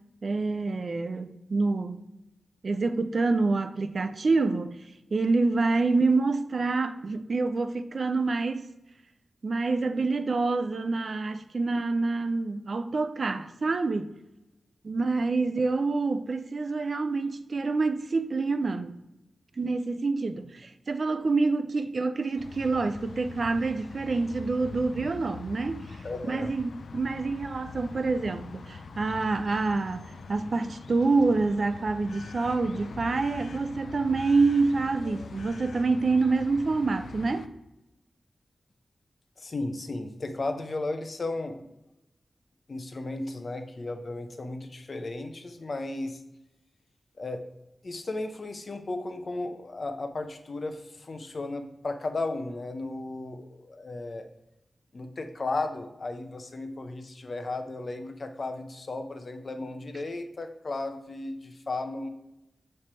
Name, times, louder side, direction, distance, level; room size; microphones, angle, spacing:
voice 1, 0.2-2.0 2.6-4.8 5.1-8.7 9.4-14.2 14.8-19.0 19.6-37.5, right 3 dB, 60° right, 0.4 m, -27 dB
sound 1, 22.4-37.5, left 4 dB, 85° left, 0.3 m, -43 dB
voice 2, 26.0-26.5 35.0-35.3 39.4-41.6 42.7-46.2 47.2-47.4 47.8-54.3 54.9-62.1, left 2 dB, 50° left, 0.7 m, -35 dB
7.4 x 3.2 x 4.3 m
wide cardioid pair, 80°, 0 cm